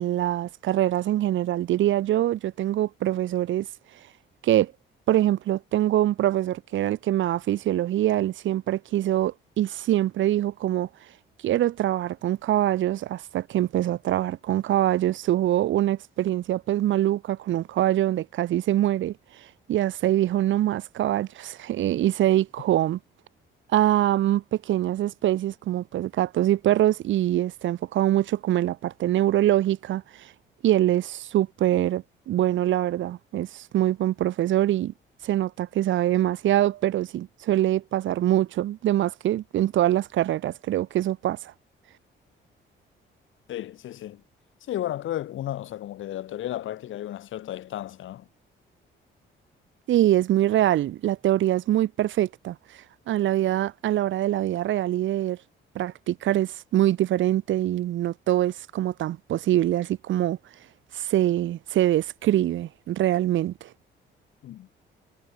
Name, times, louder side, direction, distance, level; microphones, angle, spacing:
voice 1, 0.0-3.7 4.4-4.7 5.1-10.9 11.4-19.1 19.7-23.0 23.7-30.3 30.6-34.9 35.2-41.4 49.9-52.6 53.1-55.4 55.7-60.4 60.9-63.7, right 13 dB, 75° right, 1.3 m, -24 dB
voice 2, 43.5-44.2 44.7-48.3 64.4-64.7, left 13 dB, 80° left, 7.9 m, -33 dB
cardioid pair, 90°, 20 cm